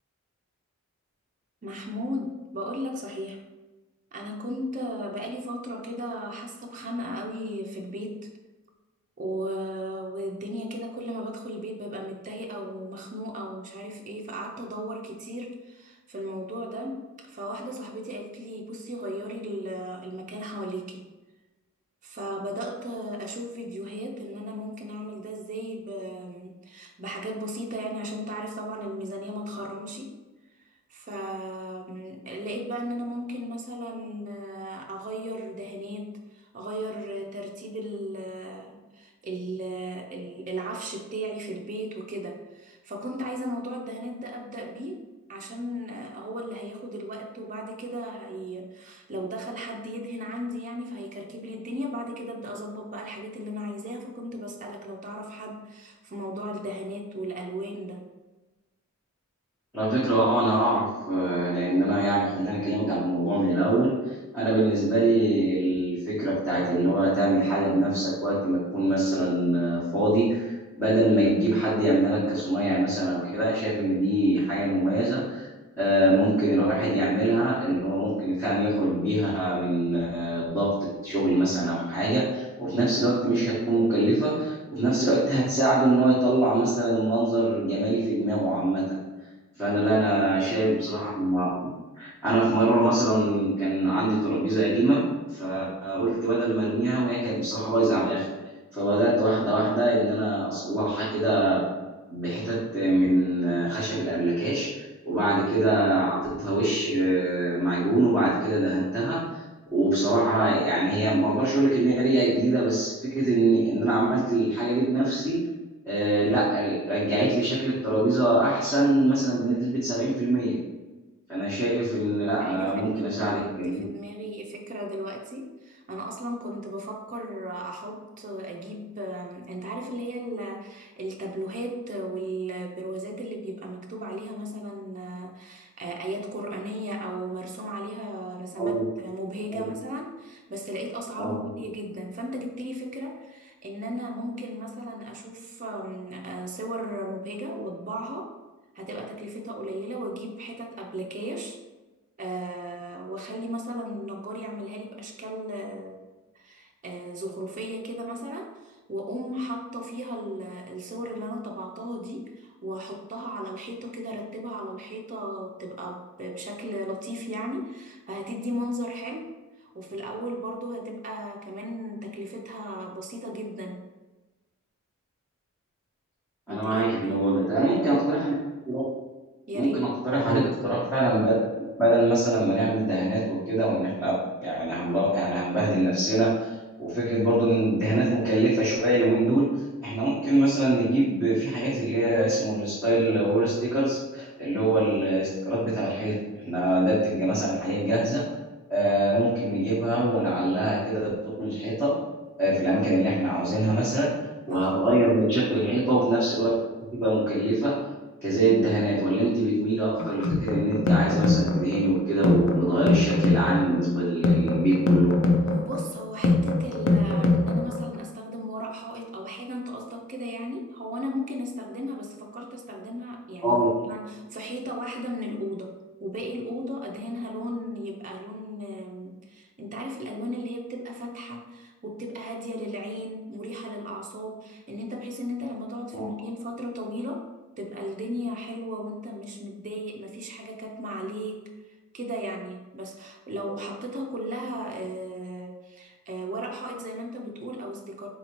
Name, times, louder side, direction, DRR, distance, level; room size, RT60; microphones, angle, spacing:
voice 1, 1.6-3.4 4.1-8.3 9.2-21.0 22.0-30.2 30.9-58.1 89.9-90.7 122.2-148.3 148.7-151.6 152.2-156.0 156.3-173.9 176.5-177.2 179.5-179.9 202.8-203.3 204.5-204.9 215.4-237.3 237.6-241.5 241.9-248.1, equal, 35° right, 2 dB, 0.5 m, -36 dB
voice 2, 59.7-63.9 64.3-70.5 70.8-75.5 75.8-80.7 81.0-88.8 89.6-91.7 92.0-95.0 95.3-98.2 98.7-101.6 102.1-104.7 105.0-109.2 109.7-115.4 115.8-120.5 121.3-123.8 138.5-138.8 139.5-139.7 141.2-141.4 176.5-178.3 178.6-178.8 179.5-186.3 186.8-189.5 189.8-198.2 198.7-201.9 202.4-204.1 204.5-206.5 206.9-207.7 208.2-215.1 223.4-223.7 235.9-236.0, right 1 dB, 10° left, -12 dB, 1.1 m, -24 dB
sound 1, 210.0-218.0, left 2 dB, 60° left, 0.4 m, -23 dB
4.1 x 2.7 x 3.0 m, 1.2 s
head